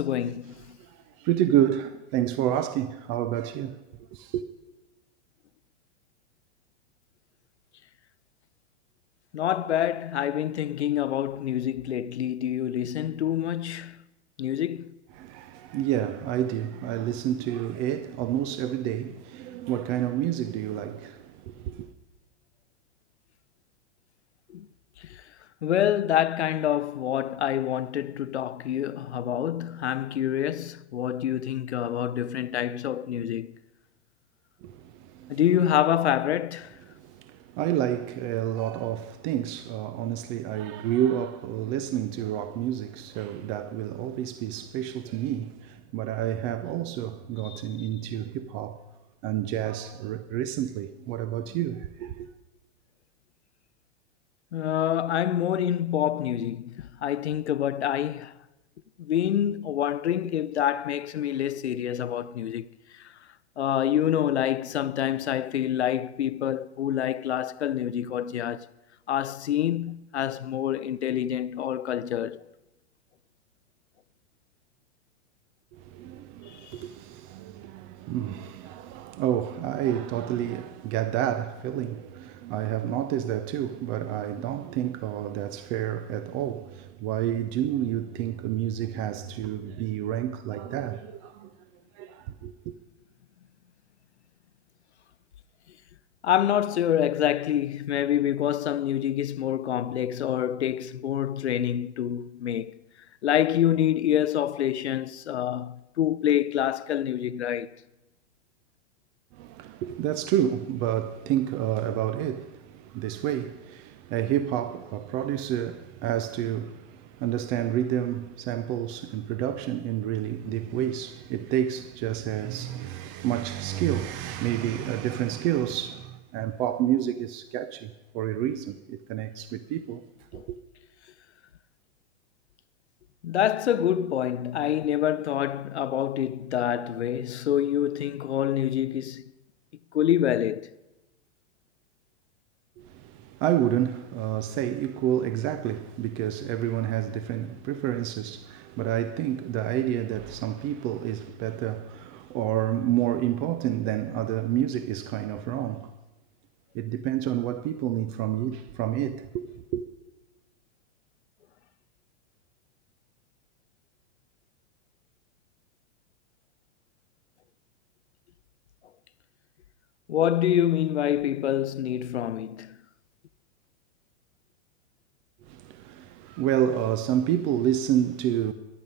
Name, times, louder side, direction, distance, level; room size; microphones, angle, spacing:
voice 1, 0.0-0.8 9.3-14.0 14.4-15.0 24.5-24.7 25.0-25.2 25.6-33.5 35.3-36.8 47.4-47.6 54.5-58.3 59.0-62.7 63.0-63.1 63.6-68.7 69.1-72.5 76.5-76.6 96.2-102.7 103.2-107.7 130.3-130.5 133.2-139.2 139.9-140.7 170.1-172.8, left 10 dB, 90° left, 0.5 m, -26 dB
voice 2, 0.8-3.8 4.1-4.4 15.2-21.9 34.6-35.4 36.9-48.8 49.2-52.3 75.7-91.5 92.0-92.7 109.3-130.0 130.3-130.6 142.8-155.9 156.7-159.8 175.5-178.5, right 11 dB, 35° right, 0.6 m, -29 dB
15.0 x 11.0 x 5.4 m
hypercardioid pair, 110°, 33 cm